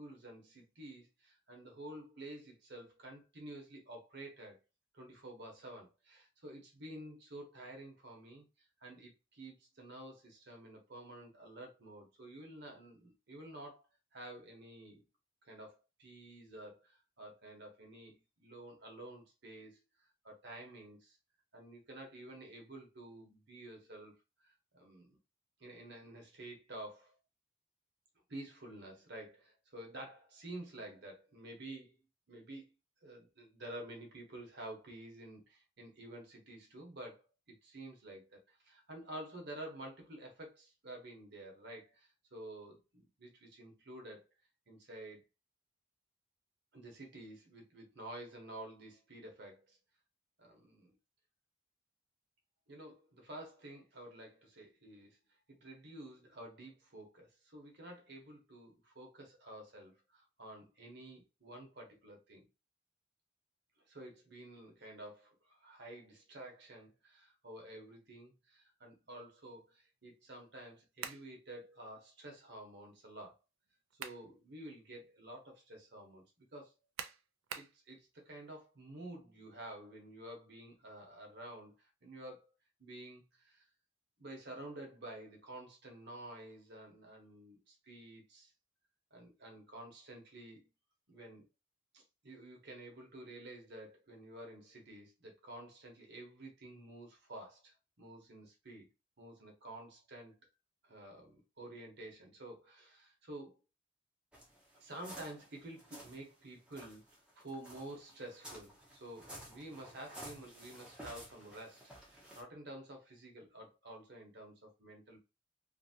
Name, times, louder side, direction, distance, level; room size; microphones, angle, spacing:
voice 1, 0.0-4.6 4.9-13.9 14.1-15.0 15.4-21.2 21.5-24.1 24.4-25.2 25.6-27.1 28.3-32.0 32.3-32.7 33.0-44.3 44.7-45.2 46.7-49.8 50.4-50.9 52.7-62.5 63.9-73.4 74.0-76.7 77.5-82.4 82.8-83.7 84.2-88.5 89.1-90.7 91.1-91.5 91.9-98.9 99.2-100.4 100.8-103.6 104.7-107.0 107.3-115.2, right 1 dB, 55° right, 1.0 m, -50 dB
sound 1, 71.0-71.3 73.7-74.3 74.8-74.9 77.0-77.8, right 8 dB, 75° right, 0.4 m, -44 dB
sound 2, 104.3-106.2 106.7-112.4, right 1 dB, 5° right, 0.7 m, -53 dB
2.8 x 2.6 x 2.7 m
head